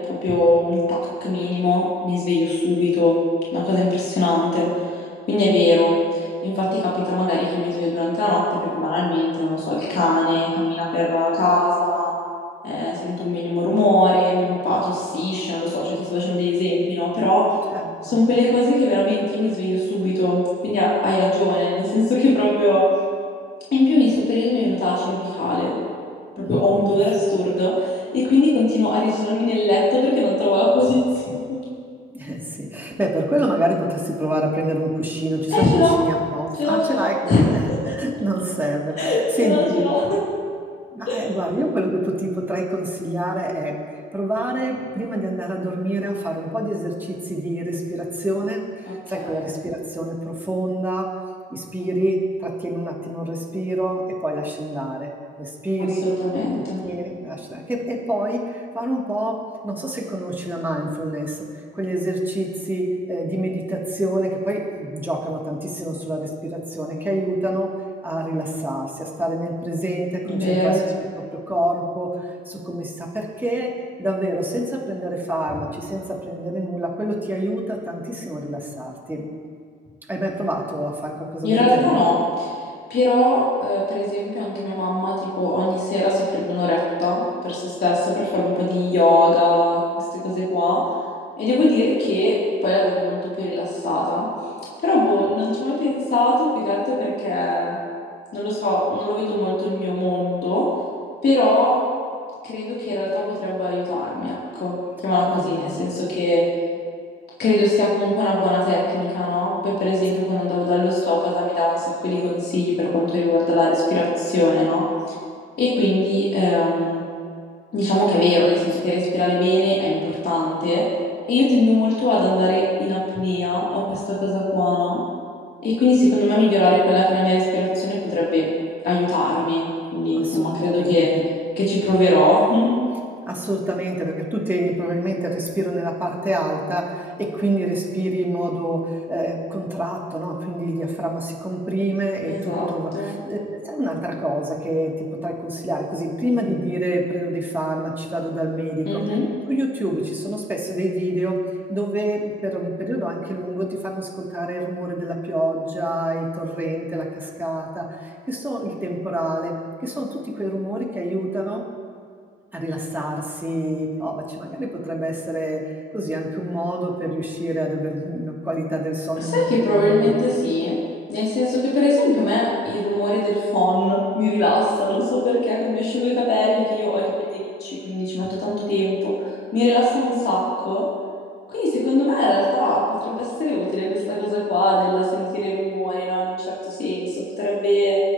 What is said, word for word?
proprio un tac minimo, mi sveglio subito, una cosa impressionante. Quindi è vero. Infatti capita magari che mi sveglio durante la notte perché banalmente, non lo so, il cane cammina per casa, ehm, sento un minimo rumore, mio papà tossisce, non lo so, cioè ti sto facendo degli esempi, no, però Certo. son quelle cose che veramente io mi sveglio subito. Quindi ha hai ragione, nel senso che proprio e in più in 'sto periodo mi è venuta la cervicale, proprio ho un dolore assurdo e quindi continuo a rigirarmi nel letto perché non trovo la posizione. Eh sì. Beh, per quello magari potresti provare a prendere un cuscino, ci Eh, sono ce l'ho, cuscini ce apposta. l'ho. Ah, ce l'hai? Non serve. Ce l'ho, ce Senti, l'ho. ma, ehm, guarda, io quello che po ti potrei consigliare è provare prima di andare a dormire a fare un po' di esercizi di respirazione, sai quella Okay. respirazione profonda, ispiri, trattieni un attimo il respiro e poi lasci andare. Respiri, Assolutamente. trattieni, lascia e e poi fare un po', non so se conosci la mindfulness, quegli esercizi, ehm, di meditazione che poi giocano tantissimo sulla respirazione, che aiutano a rilassarsi, a stare nel presente, a Vero. concentrarsi sul proprio corpo, su come si sta, perché davvero senza prendere farmaci, senza prendere nulla, quello ti aiuta tantissimo a rilassarti. Hai mai provato a fare qualcosa In del realtà genere? no, però, ehm, per esempio anche mia mamma tipo ogni sera si prende un' oretta per se stessa, per fare un po' di yoga, queste cose qua, e devo dire che poi la vedo molto più rilassata. Però boh, non ci ho mai pensato, più che altro perché, non lo so, non lo vedo molto il mio mondo, però credo che in realtà potrebbe aiutarmi, ecco, mettiamola così, nel senso che credo sia comunque una buona tecnica, no, poi per esempio quando andavo dall'osteopata mi dava un sacco di consigli per quanto riguarda la respirazione, no, e quindi, ehm, diciamo che è vero, nel senso che respirare bene è importante e io tendo molto ad andare in apnea, ho questa cosa qua, no, e quindi secondo me migliorare quella che è la mia respirazione potrebbe aiutarmi. Quindi insomma credo che Assolutamente. che ci proverò. Assolutamente, perché tu tendi probabilmente il respiro nella parte alta e quindi respiri in modo, ehm, contratto, no, quindi il diaframma si comprime e tutto va Esatto. ehm, sai un'altra cosa che ti potrei consigliare, così prima di dire: "Prendo dei farmaci, vado dal medico", Mh-mh. su YouTube ci sono spesso dei video dove per un periodo anche lungo ti fanno ascoltare il rumore della pioggia, il torrente, la cascata, che so il temporale, che sono tutti quei rumori che aiutano a rilassarsi. Provaci, magari potrebbe essere così anche un modo per riuscire ad avere una qualità del sonno Sai che molto probabilmente migliore. sì? Nel senso che per esempio a me il rumore del phon mi rilassa, non so perché, quando mi asciugo i capelli, che io ho i capelli ricci, quindi ci metto tanto tempo, mi rilassa un sacco. Quindi secondo me in realtà potrebbe essere utile questa cosa qua del sentire i rumori, no, in un certo senso, potrebbe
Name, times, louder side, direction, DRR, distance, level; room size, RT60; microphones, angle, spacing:
voice 1, 0.2-3.2 3.5-4.7 4.9-12.1 12.6-17.4 18.0-22.8 23.7-25.8 26.4-31.2 35.5-35.9 36.6-37.4 39.0-40.0 41.0-41.3 49.1-49.4 56.0-56.8 70.2-70.8 81.4-82.5 82.9-89.8 90.2-90.8 91.4-92.3 92.6-94.3 94.8-97.8 98.3-100.6 101.2-101.7 102.4-104.7 105.0-106.4 107.4-114.8 115.6-117.0 117.7-120.8 121.3-125.0 125.6-128.5 128.8-131.1 131.6-132.7 142.3-142.7 142.9-143.2 148.9-149.2 169.2-170.7 171.1-179.1 179.5-180.4 180.6-180.8 181.5-188.0, left 1 dB, 55° left, -7 dB, 3.1 m, -20 dB
voice 2, 17.7-18.2 26.4-26.9 32.1-39.8 40.9-43.7 44.1-51.1 51.5-55.1 55.4-56.0 56.8-59.4 59.6-61.5 61.7-67.7 68.0-70.9 71.5-73.7 74.0-79.3 80.1-82.0 105.3-105.9 130.1-131.3 133.2-143.4 143.6-149.0 149.5-151.4 151.7-159.5 159.8-161.6 162.5-170.4, right 1 dB, 10° right, -3 dB, 2.8 m, -26 dB
24.0 x 9.6 x 3.0 m, 2.1 s
cardioid pair, 90°, 20 cm